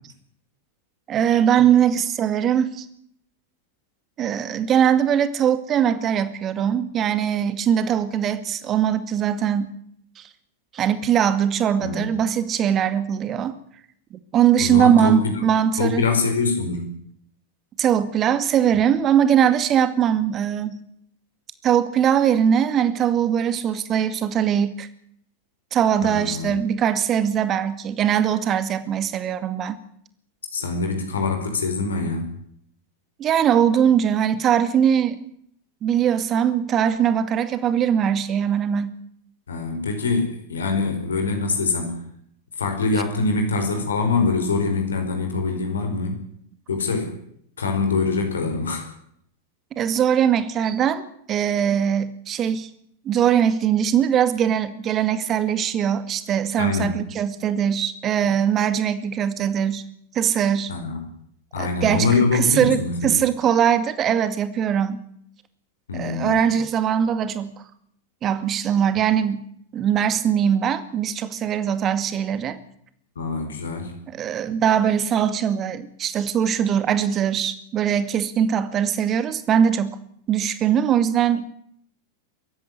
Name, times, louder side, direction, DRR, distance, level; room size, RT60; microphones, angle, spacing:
voice 1, 1.1-2.9 4.2-9.7 10.2-10.3 10.7-13.6 14.3-16.1 17.8-20.8 21.6-24.9 25.7-29.8 33.2-35.2 35.8-38.9 49.8-52.7 53.1-59.8 60.1-60.7 61.6-62.1 62.3-65.0 65.9-67.5 68.2-69.4 69.7-72.6 74.1-80.0 80.3-81.5, right 9 dB, 30° right, 11 dB, 2.2 m, -21 dB
voice 2, 14.6-15.4 15.8-16.9 26.0-26.5 30.5-32.3 39.5-42.0 42.6-46.2 46.7-47.2 47.6-48.9 56.6-57.0 60.7-61.0 61.5-63.2 65.9-66.4 73.1-73.9, left 3 dB, 70° left, 4 dB, 5.0 m, -24 dB
24.0 x 14.0 x 9.8 m, 0.68 s
figure-of-eight pair, 90°, 0 cm